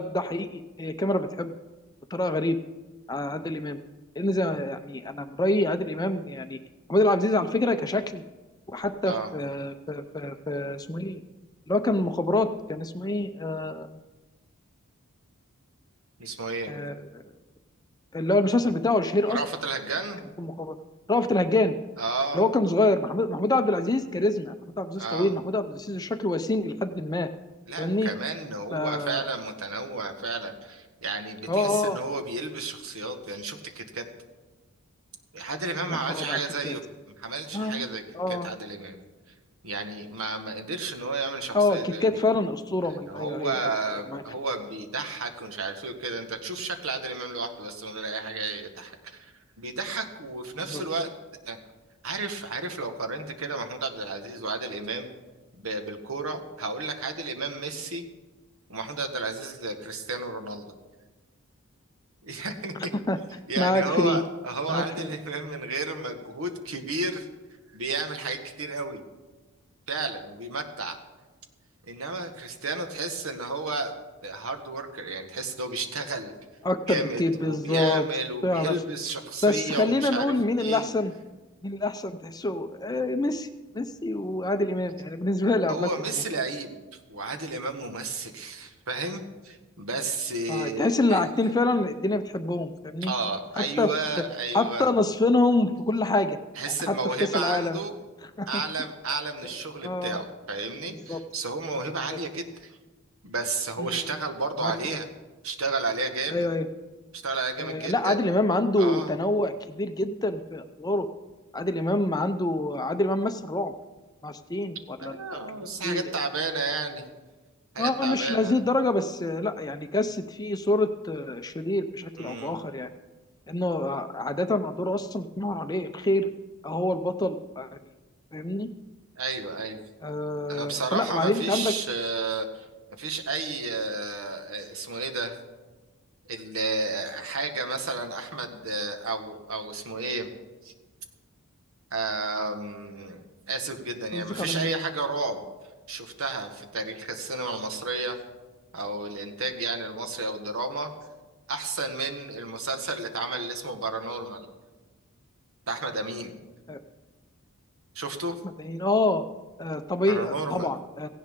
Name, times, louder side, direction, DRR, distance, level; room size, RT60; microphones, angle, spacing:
voice 1, 0.0-1.5 2.1-2.6 3.1-3.8 4.2-6.6 6.9-8.2 8.7-11.2 11.7-13.9 16.7-17.2 18.1-19.4 20.4-20.8 21.1-21.8 22.3-27.3 27.8-28.1 28.7-29.3 31.5-32.0 35.9-36.7 37.5-37.8 38.1-38.5 41.5-43.7 44.1-44.2 50.6-50.8 63.1-63.2 63.6-64.2 64.7-65.1 76.6-78.0 78.4-78.8 79.4-81.1 81.6-83.5 83.7-85.9 90.5-93.1 93.6-93.9 94.5-96.4 96.7-97.8 98.4-98.6 99.8-100.2 100.9-101.2 103.8-104.1 104.6-104.7 106.3-106.7 107.6-111.1 111.5-113.7 114.2-115.2 115.8-116.0 117.8-122.9 123.5-126.3 126.6-127.7 128.3-128.7 130.0-131.7 144.1-144.7 156.7-156.8 158.6-159.2 159.6-161.1, left 2 dB, 20° left, 9 dB, 0.6 m, -26 dB
voice 2, 16.2-16.7 19.3-20.2 22.0-22.5 25.0-25.3 27.7-34.0 35.3-39.0 39.6-42.2 43.0-49.3 49.6-51.1 51.5-51.6 52.0-55.1 55.6-58.0 58.7-60.7 62.2-62.9 63.5-67.3 67.7-69.0 69.9-71.0 71.9-73.9 74.2-76.3 76.9-80.3 80.6-80.8 85.7-86.8 87.1-91.4 93.0-94.9 96.6-97.9 98.5-102.8 103.2-105.1 105.4-106.5 107.1-108.2 108.8-109.1 115.0-117.0 117.7-118.6 122.2-122.7 129.2-129.8 130.5-132.6 133.0-135.4 136.2-140.3 140.6-140.7 141.9-143.2 143.5-145.5 145.9-148.2 148.7-150.9 151.5-154.5 155.7-156.4 157.9-158.4 160.1-160.7, right 3 dB, 70° right, 6 dB, 1.5 m, -32 dB
17.0 x 15.5 x 3.7 m, 1.2 s
head